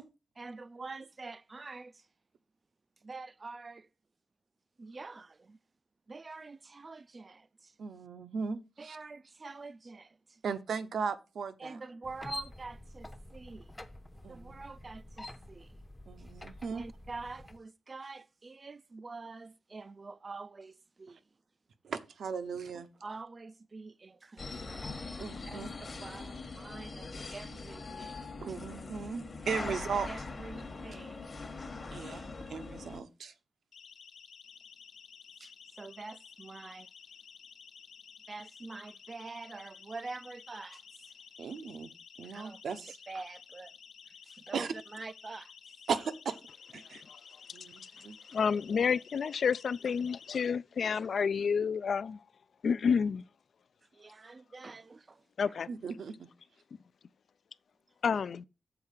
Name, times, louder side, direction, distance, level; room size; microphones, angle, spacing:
voice 1, 0.4-2.1 3.0-3.9 4.8-5.6 6.1-7.8 8.8-10.4 11.6-13.9 14.3-15.8 16.2-16.3 16.7-21.2 23.0-25.7 26.0-28.6 29.6-29.8 30.1-31.5 35.4-36.9 38.3-41.1 42.2-42.6 43.1-43.8 44.1-45.5 48.0-48.1 48.4-48.5 53.9-55.6, right 3 dB, 30° right, 0.3 m, -46 dB
voice 2, 7.8-9.0 10.4-11.8 14.2-14.5 16.1-16.8 21.8-22.9 25.2-25.7 28.4-30.1 31.9-33.3 41.4-41.9 42.2-43.0 44.5-44.7 45.9-46.4 46.7-47.0 47.5-48.2 55.7-56.1, right 5 dB, 75° right, 0.8 m, -37 dB
sound 1, 12.0-17.6, left 1 dB, 10° left, 0.6 m, -47 dB
sound 2, 24.4-33.0, left 3 dB, 35° left, 1.1 m, -42 dB
Siren, 33.7-50.5, left 6 dB, 80° left, 0.7 m, -53 dB
voice 3, 48.3-52.2 52.6-53.2 55.4-55.7 58.0-58.4, left 6 dB, 65° left, 0.3 m, -29 dB
7.0 x 4.5 x 6.5 m
wide cardioid pair, 135°, 0 cm